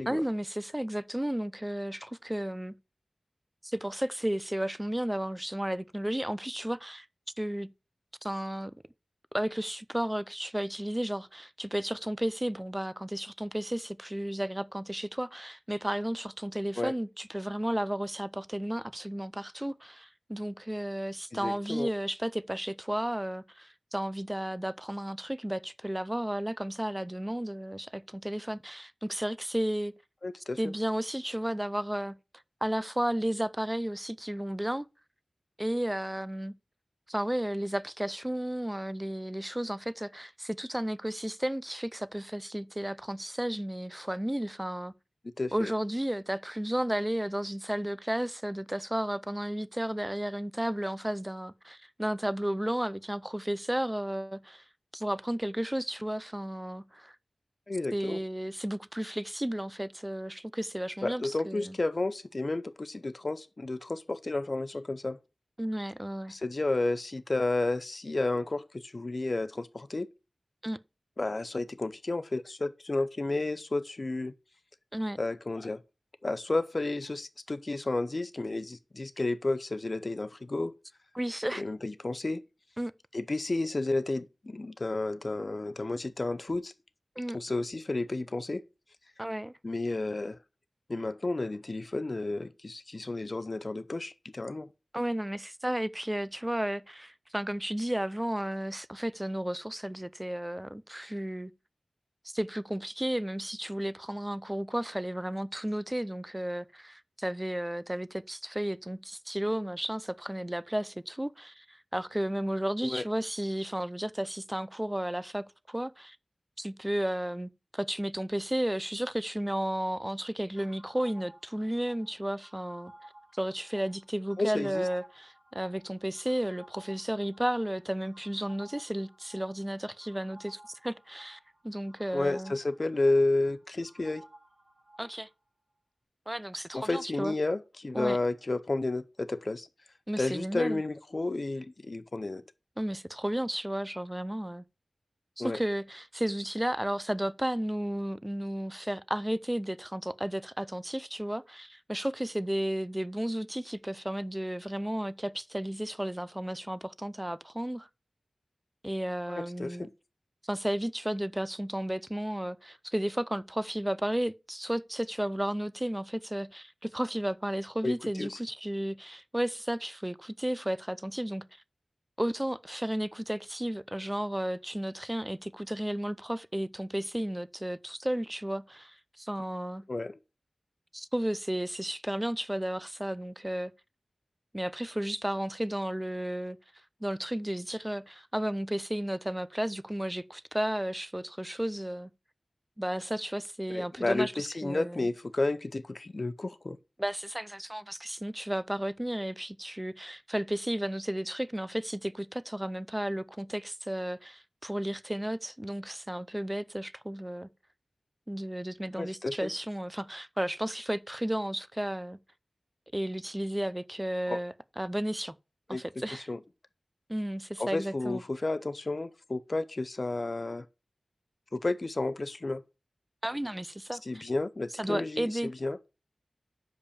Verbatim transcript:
Ah oui, non, mais c'est ça exactement donc heu, je trouve que, hem, c'est pour ça que c'est c'est vachement bien d'avoir justement la technologie. En plus, tu vois, tu enfin, avec le support, heu, que tu vas utiliser, genre, tu peux être sur ton P C, bon, bah, quand tu es sur ton P C, c'est plus agréable quand tu es chez toi, mais par exemple, sur ton Ouais, téléphone, tu peux vraiment l'avoir aussi à portée de main absolument partout. Donc heu, si tu as envie, exactement. heu, je sais pas, tu es pas chez toi, heu, tu as envie d'a d'apprendre un truc, bah, tu peux l'avoir, heu, là, comme ça, à la demande, heu, avec ton téléphone. Donc c'est vrai que c'est Ouais, tout à c'est fait. bien aussi, tu vois, d'avoir, heu, à la fois les appareils aussi qui vont bien et hem, enfin, ouais, heu, les applications, heu, les les choses, en fait, heu, c'est tout un écosystème qui fait que ça peut faciliter l'apprentissage, mais fois mille. Enfin, Tout à fait. aujourd'hui, heu, tu plus besoin d'aller, heu, dans une salle de classe, heu, de t'asseoir, heu, pendant huit heures derrière une table en face d'un d'un tableau blanc avec un professeur, heu, pour apprendre quelque chose, tu vois? Enfin, Exactement. c'est c'est beaucoup plus flexible, en fait, heu, je trouve que c'est vachement Bah, bien parce d'autant plus que qu'avant, c'était même pas possible de trans de transporter l'information comme ça. ouais, ouais, ouais. C'est-à-dire, heu, si tu as s'il y a un cours que tu voulais, heu, transporter, Mmh, bah, ça aurait été compliqué, en fait. Soit tu l'imprimais, soit tu ouais. heu, comment dire? Bah, soit fallait les soc stocker sur un disque, mais les dis disques à l'époque, ça faisait la taille d'un frigo, Oui. fallait même pas y penser. Mmh, Les P C, ça faisait la taille d'un d'un d'un moitié de terrain de foot, mmh, donc ça aussi, fallait pas y penser. ouais. Mais heu, mais maintenant, on a des téléphones, heu, qui s qui sont des ordinateurs de poche, littéralement. Ouais, non, mais c'est ça et puis, heu, tu vois, heu, enfin, comme tu dis avant, heu, c en fait, heu, nos ressources, elles étaient, heu, plus c'était plus compliqué. Même si tu voulais prendre un cours ou quoi, fallait vraiment tout noter donc heu, tu avais, heu, tu avais ta petite feuille et ton petit stylo, machin, ça prenait de la place et tout. Alors que même aujourd'hui, tu Ouais, vois, si enfin, je veux dire, tu assistes à un cours, heu, à la fac ou quoi, tu peux, hem, enfin, tu mets ton P C, heu, je suis sûre que tu le mets en en truc avec le micro, il note tout lui-même, tu vois? Enfin, genre, tu fais la dictée ouais, ça vocale, existe. heu, avec ton P C, heu, le professeur, il parle, heu, tu même plus besoin de noter, c'est l c'est l'ordinateur qui va noter tout seul. Donc Ouais, heu, ça s'appelle, heu, Crispy A I. OK. Ouais, donc c'est En trop fait, bien, c'est tu une vois? I A qui Ouais, va qui va prendre des notes à ta place. mais Tu as c'est juste à allumer génial. le micro et il et il prend des notes. Non, mais c'est trop bien, tu vois? Genre vraiment, heu je trouve Ouais, que ces outils-là, alors ça doit pas nous nous faire arrêter d'être inten à d'être attentifs, tu vois? Mais je trouve que c'est des des bons outils qui peuvent permettre de vraiment, heu, capitaliser sur les informations importantes à apprendre et ouais, tout à hem, fait. enfin ça évite, tu vois, de perdre son temps bêtement, heu, parce que des fois quand le prof il va parler, soit tu sais, tu vas vouloir noter, mais en fait, heu, le prof il va parler trop Faut vite et écouter du coup aussi. tu ouais c'est ça, puis il faut écouter, il faut être attentif donc autant faire une écoute active, genre, heu, tu notes rien et tu réellement le prof et ton P C il note, heu, tout seul, tu vois? Enfin, Ouais, je trouve, que c'est c'est super bien, tu vois, d'avoir ça donc heu, mais après il faut juste pas rentrer dans le dans le truc de se dire, heu: «Ah bah, mon P C il note à ma place, du coup moi j'écoute pas, heu, je fais autre chose», heu, bah, ça, tu vois, c'est ouais. un peu Bah, le dommage parce P C, il note, que mais il faut quand même que tu écoutes le cours, quoi. bah, c'est ça exactement, parce que sinon tu vas pas retenir et puis tu enfin le P C il va noter des trucs, mais en fait si t'écoutes pas, tu auras même pas le contexte, heu, pour lire tes notes, donc c'est un peu bête, je trouve, heu, de de te mettre dans Ouais, des tout à fait. situations, heu, enfin voilà, je pense qu'il faut être prudent en tout cas, heu, et l'utiliser avec, En heu, à bon escient, en avec fait. précaution. Mmh, c'est En ça fait, faut exactement. faut faire attention, faut pas que ça faut pas que ça remplace l'humain. Ah oui, non mais c'est ça. C'est bien, la Ça doit technologie, c'est aider. bien,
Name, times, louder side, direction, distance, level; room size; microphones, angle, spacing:
voice 1, 0.1-2.7 3.6-7.1 7.4-7.7 8.2-8.8 9.3-29.9 30.6-32.2 32.6-34.9 35.6-36.5 37.1-44.9 45.5-54.6 54.9-57.2 57.9-61.8 65.6-66.3 70.6-70.8 74.9-75.2 81.1-81.6 82.8-82.9 87.2-87.4 89.2-89.5 94.9-101.5 102.2-116.2 116.6-122.9 123.3-131.4 131.6-132.5 135.0-135.3 136.3-137.3 137.9-138.2 140.1-140.8 142.8-144.6 145.4-157.9 158.8-159.9 160.4-171.6 172.2-179.8 180.9-183.7 184.5-186.6 187.0-192.1 192.8-195.1 197.0-207.5 208.3-212.2 212.9-215.4 215.7-216.3 217.1-218.2 223.2-224.3 224.8-225.5, right 1 dB, 15° right, 0.5 m, -33 dB
voice 2, 21.3-21.9 30.2-30.6 45.4-45.7 57.7-58.2 61.0-65.2 66.3-70.1 71.2-74.3 75.2-75.8 76.2-80.7 81.5-82.4 83.1-86.7 87.3-88.6 89.6-90.4 90.9-94.7 112.8-113.0 124.4-124.9 132.1-134.2 136.7-139.7 140.2-142.4 145.4-145.6 159.3-159.9 167.8-168.4 179.9-180.2 193.7-196.8 209.0-209.5 214.3-214.4 215.7-215.8 216.1-216.4 217.6-220.7 221.5-222.6 224.0-225.8, left 2 dB, 55° left, 0.6 m, -31 dB
sound 1, 120.5-135.3, right 1 dB, 80° right, 2.2 m, -56 dB
6.6 x 5.2 x 7.0 m
wide cardioid pair, 70°, 0 cm